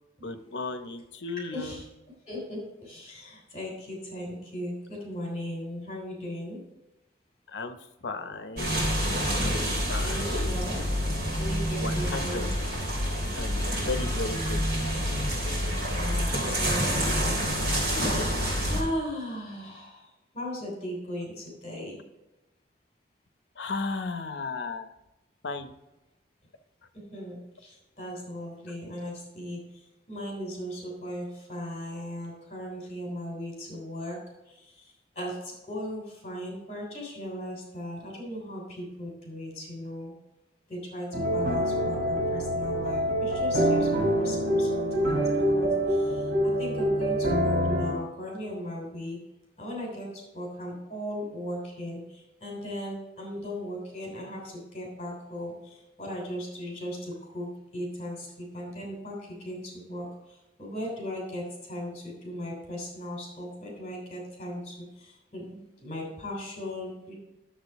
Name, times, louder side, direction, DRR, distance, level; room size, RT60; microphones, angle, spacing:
voice 1, 0.2-1.8 7.5-8.9 9.4-9.6 9.9-10.7 11.8-12.4 13.4-14.6 18.0-18.3 23.6-24.9 25.4-25.7, left 3 dB, 80° left, 8 dB, 0.8 m, -35 dB
voice 2, 1.5-1.8 2.3-6.6 10.0-10.8 11.4-12.4 16.0-17.5 17.9-20.1 20.3-22.0 27.1-29.6 30.1-34.2 34.5-34.9 35.1-40.1 40.7-45.3 45.5-49.2 49.6-50.1 50.3-60.0 60.6-67.1, equal, 40° left, -2 dB, 3.2 m, -37 dB
sound 1, 8.6-18.8, equal, 55° right, 3.1 m, -28 dB
sound 2, 41.1-47.9, equal, 90° right, 2.6 m, -25 dB
10.5 x 7.5 x 3.5 m, 0.93 s
head